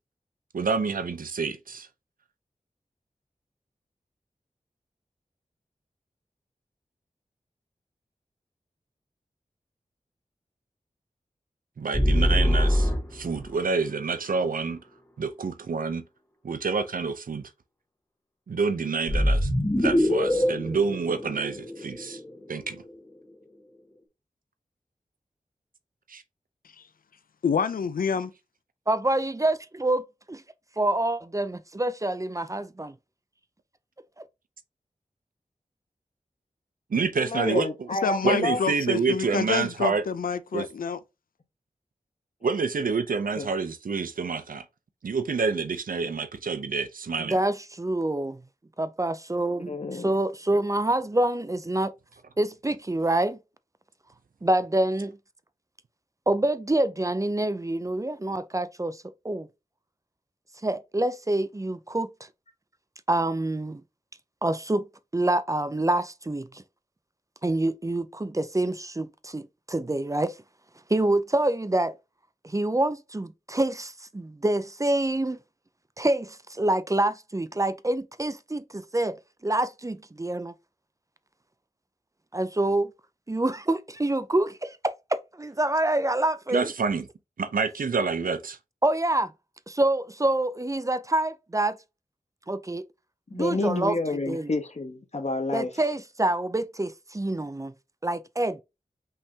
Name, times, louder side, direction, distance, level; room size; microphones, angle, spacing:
voice 1, 0.5-1.9 11.8-14.8 15.2-16.0 16.4-17.5 18.5-19.5 19.8-22.2 22.5-22.8 36.9-37.9 38.2-40.0 40.5-40.7 42.4-44.6 45.0-47.4 86.5-87.1 87.4-88.6, right 5 dB, 75° right, 0.6 m, -28 dB
sound 1, 11.9-13.5 19.1-22.2, left 1 dB, 20° left, 1.3 m, -23 dB
voice 2, 27.4-28.3 37.9-41.0, left 6 dB, 80° left, 0.4 m, -27 dB
voice 3, 28.9-30.4 30.8-32.9 34.2-34.3 47.2-48.4 48.8-51.9 52.4-53.4 54.4-55.2 56.3-59.5 60.6-62.1 63.1-63.8 64.4-64.9 65.1-66.6 67.4-70.3 70.9-72.0 72.4-75.4 76.0-79.2 79.4-80.5 82.3-82.9 83.3-86.6 88.8-89.3 89.7-91.8 92.5-92.8 93.3-94.0 94.3-94.5 95.5-97.7 98.0-98.6, right 1 dB, 20° right, 0.5 m, -26 dB
voice 4, 37.3-38.6 43.4-43.5 49.7-50.2 93.3-95.7, left 2 dB, 50° left, 1.2 m, -29 dB
5.5 x 3.4 x 2.8 m
cardioid pair, 40°, 14 cm